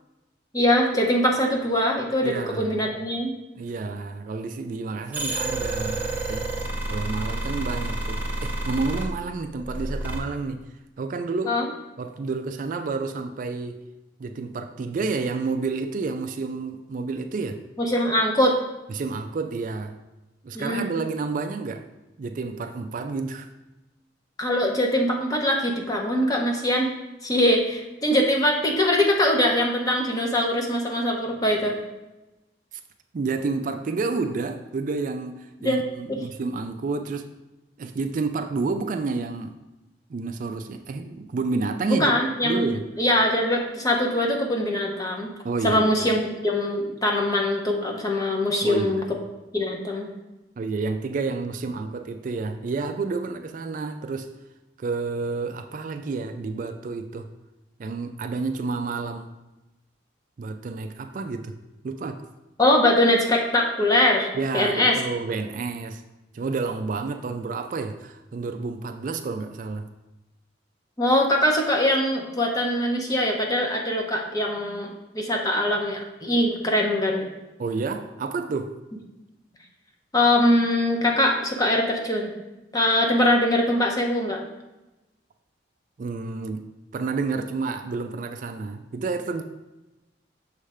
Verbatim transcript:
Iya, Jatim Park satu dua itu ada di kebun Iya. binatangnya. Iya, kalau di si- di Makassar nggak ada. Eh, kalau Malang kan banyak tuh. Eh, ngomong-ngomong Malang nih, tempat wisata Malang nih. Aku kan dulu Oh, waktu dulu ke sana baru sampai Jatim Park tiga ya, yang mobil itu ya, museum mobil itu ya, museum angkut. museum angkut ya. Sekarang ada lagi Mm-mm. nambahnya nggak? Jatim Park empat gitu. Kalau Jatim Park empat lagi dibangun Kak Masian. Cie. Itu Jatim Park tiga berarti Kakak udah yang tentang dinosaurus masa-masa purba itu. Jatim Park tiga udah, udah yang yang Ya. museum angkut terus eh Jatim Park dua bukannya yang dinosaurusnya? Eh, kebun binatang ya Bukan, yang dulu ya? ya ada satu dua itu kebun binatang Oh iya. sama museum yang tanaman tuh sama Oh museum iya. kebun binatang. Oh iya, yang tiga yang musim angkut itu ya. Iya, aku udah pernah ke sana. Terus ke apa lagi ya di Batu itu, yang adanya cuma malam. Batu naik apa gitu? Lupa aku. Oh, Batu Net Spektakuler, Ya, B N S. itu B N S. Cuma udah lama banget, tahun berapa ya? Tahun dua ribu empat belas kalau nggak salah. Oh, kakak suka yang buatan manusia ya? Padahal ada loh kak yang wisata alam ya. Ih, keren kan? Oh ya, apa tuh? Em, kakak suka air terjun. Tak pernah dengar Tumpak Sewu nggak? Hmm, pernah dengar cuma belum pernah ke sana. Itu air terjun.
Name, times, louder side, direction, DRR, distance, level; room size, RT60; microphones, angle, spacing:
voice 1, 0.5-3.3 11.5-11.6 17.8-18.5 20.5-20.9 24.4-26.9 27.2-31.8 35.6-35.8 36.1-36.2 41.9-42.7 43.0-45.3 45.6-49.0 49.5-50.1 62.6-64.3 64.5-65.0 71.0-77.3 80.1-82.3 82.7-84.4, left 1 dB, 20° left, 0 dB, 0.8 m, -22 dB
voice 2, 2.2-2.9 3.6-6.5 6.9-10.7 11.0-11.6 12.0-13.8 14.2-17.6 18.9-20.0 20.4-21.8 22.2-23.5 33.1-37.3 37.8-39.5 40.1-42.1 42.4-42.8 45.4-45.9 48.6-49.0 50.6-54.3 54.8-57.3 57.8-59.3 60.4-61.6 61.8-62.3 64.3-66.0 66.3-69.9 77.6-78.7 86.0-86.6 86.9-89.4, right 4 dB, 45° right, 6 dB, 0.4 m, -30 dB
sound 1, 5.1-9.1 9.6-10.2, right 2 dB, 10° right, 0.7 m, -29 dB
6.4 x 3.3 x 4.8 m, 1.0 s
head